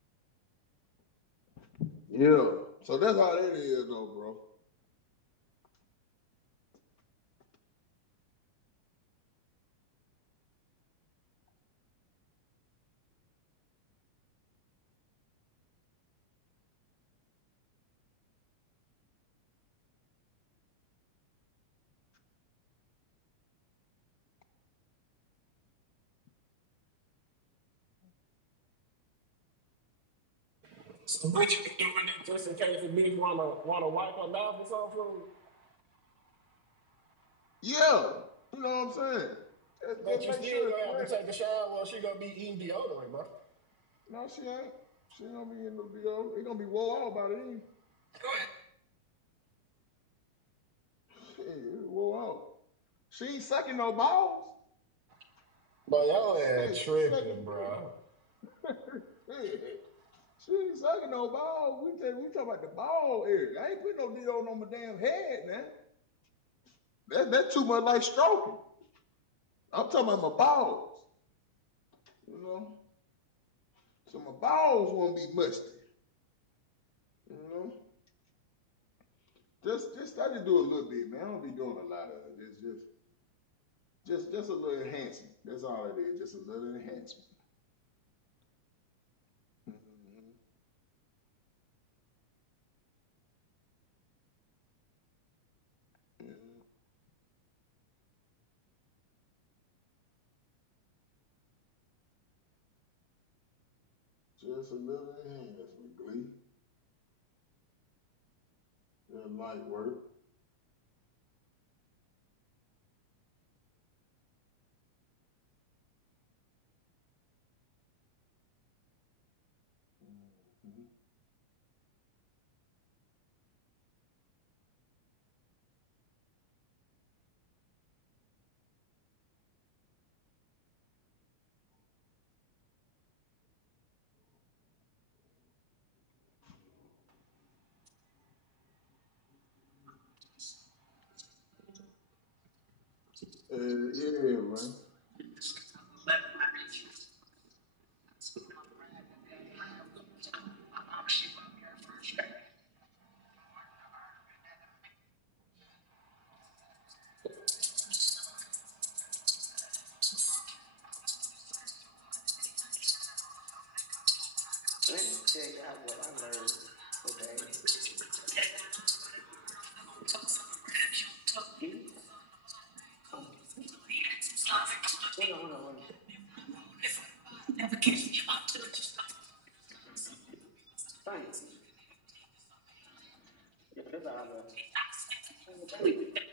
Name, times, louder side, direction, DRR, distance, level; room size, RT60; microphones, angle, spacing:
voice 1, 1.8-4.4 37.6-38.2 38.5-39.4 39.8-41.1 44.1-44.7 45.1-47.6 51.1-52.4 53.1-54.4 56.6-56.8 57.1-57.7 58.4-59.0 59.3-59.8 60.5-65.7 67.1-68.6 69.7-70.9 72.3-72.8 74.1-75.6 77.3-77.8 79.6-82.8 84.1-87.2 89.7-89.8 96.2-96.6 104.4-106.3 109.1-110.0 120.1-120.2 120.6-120.7 143.5-144.7, left 5 dB, 85° left, 9 dB, 0.8 m, -32 dB
voice 2, 30.6-35.3 40.0-43.3 48.1-48.5 55.9-57.9 140.4-140.5 143.9-144.0 144.6-144.7 145.2-147.1 148.2-152.5 153.5-154.2 154.4-154.5 157.0-165.4 165.9-171.6 172.1-173.1 173.6-175.3 176.1-179.4 179.7-180.1 180.9-181.0 182.1-182.2 182.7-183.2 184.7-186.2, right 3 dB, 55° right, 7 dB, 1.8 m, -35 dB
voice 3, 164.9-166.6 167.0-167.6 170.0-170.1 170.6-170.7 171.6-172.0 173.1-173.3 175.2-175.8 179.0-179.1 179.7-180.4 181.1-181.6 182.8-183.5 183.9-184.5 185.5-185.9, left 1 dB, 20° left, 4 dB, 3.7 m, -46 dB
21.0 x 20.0 x 6.8 m, 0.67 s
omnidirectional pair, 3.5 m